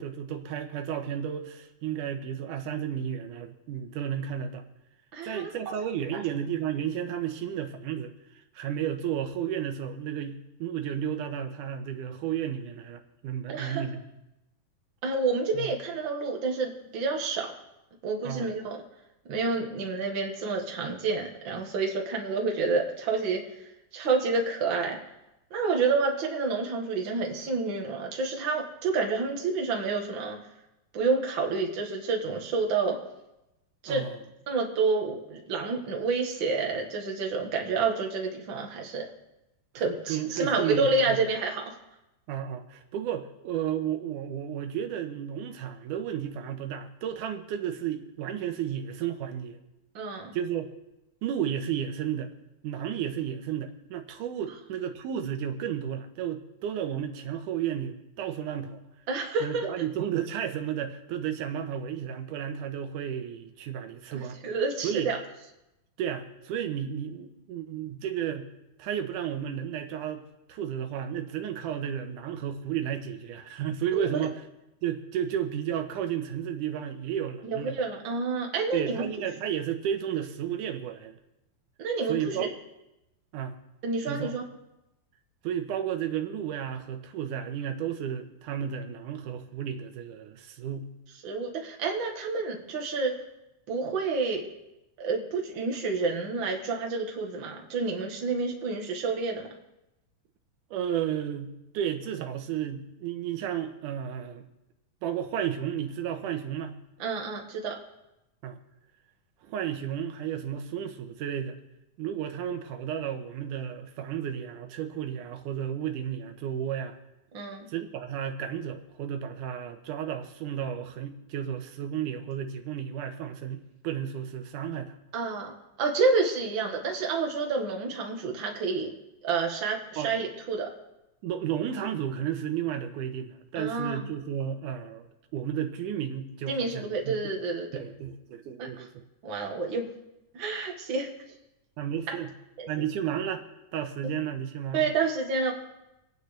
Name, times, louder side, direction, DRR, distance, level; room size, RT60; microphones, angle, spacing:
voice 1, 0.0-4.7 5.2-8.1 8.5-14.0 15.5-15.7 18.2-18.5 33.9-34.2 39.8-41.2 42.3-49.6 50.3-50.7 51.2-52.3 52.6-58.8 59.4-64.4 64.8-65.1 66.0-68.5 68.8-70.2 70.5-74.4 74.8-77.8 78.7-81.2 82.1-82.5 83.3-83.5 84.1-84.4 85.4-90.9 100.7-104.5 105.0-106.8 108.4-108.6 109.4-111.6 112.0-117.0 117.7-124.9 130.0-130.1 131.2-135.1 135.3-137.4 137.7-139.0 141.8-142.3 142.7-143.4 143.7-144.9, right 9 dB, 85° right, 6 dB, 2.5 m, -33 dB
voice 2, 5.1-5.5 6.1-6.2 13.5-13.8 15.0-17.5 18.0-18.8 19.3-23.4 23.9-25.0 25.5-30.4 30.9-33.0 33.8-34.0 34.5-39.0 39.7-41.7 50.0-50.3 59.1-59.6 64.4-65.2 73.9-74.2 77.4-79.2 81.8-82.5 83.8-84.4 91.2-93.1 93.7-94.4 95.0-99.5 107.0-107.8 117.3-117.7 125.1-125.5 125.8-128.9 129.2-130.7 133.6-134.0 136.5-137.7 138.6-138.7 139.2-139.9 140.3-141.1 142.1-142.2 142.6-142.7 144.7-145.5, right 4 dB, 45° right, 1 dB, 2.0 m, -29 dB
26.0 x 9.3 x 3.3 m, 0.93 s
omnidirectional pair, 3.6 m